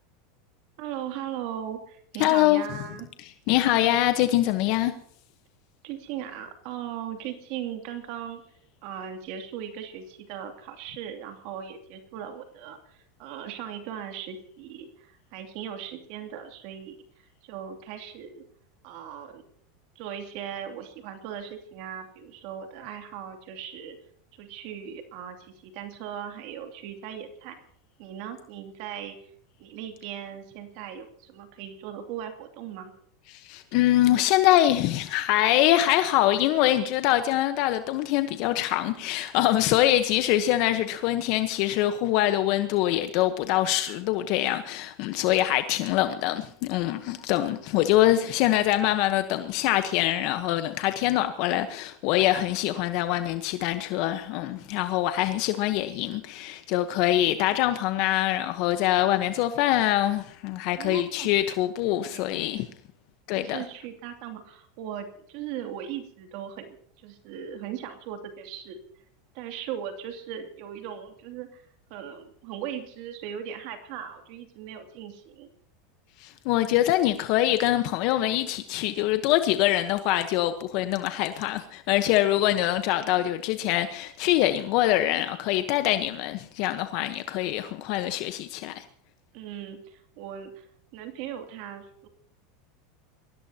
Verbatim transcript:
h e l l o h e l l o 你好 Hello，呀。你好呀，最近怎么样？最近啊，哦，我最近刚刚呃结束一个学期的考试，然后也结束了我的呃上一段实习，还挺有时间的，所以就开始呃做一些我喜欢做的事情啊，比如说我的爱好就是出去啊、骑骑单车，还有去摘野菜。你呢？你在你那边现在有什么可以做的户外活动吗？嗯，现在还还好，因为你知道加拿大的冬天比较长，呃，所以即使现在是春天，其实户外的温度也都不到十度这样，嗯，所以还挺冷的。嗯，等我就现在在慢慢的等夏天，然后等它天暖和了，我也很喜欢在外面骑单车，嗯，然后我还很喜欢野营。就可以搭帐篷啊，然后在外面做饭啊，嗯还可以哦，去徒步，所以对的。是去搭帐篷。我就是我一直都很就是很想做这个事，但是我就是有一种就是很很未知，所以有点害怕，我就一直没有进行。我觉得你可以跟朋友们一起去，就是多几个人的话就不会那么害怕。而且如果你能找到就是之前去野营过的人，然后可以带带你们，这样的话你也可以很快的学习起来。嗯，我男朋友他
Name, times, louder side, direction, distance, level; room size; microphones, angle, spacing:
voice 1, 0.8-3.1 5.8-8.4 8.8-17.0 17.4-18.4 18.8-19.4 20.0-24.0 24.4-27.6 28.0-29.2 29.6-32.9 60.8-61.3 62.1-62.6 63.3-68.8 69.3-71.6 71.9-75.5 89.3-90.7 90.9-92.1, right 9 dB, 60° right, 2.6 m, -38 dB
voice 2, 2.2-2.6 3.5-4.9 33.3-62.7 63.3-63.6 76.2-88.8, left 14 dB, 55° left, 1.0 m, -24 dB
23.0 x 16.5 x 2.9 m
supercardioid pair, 125°, 0 cm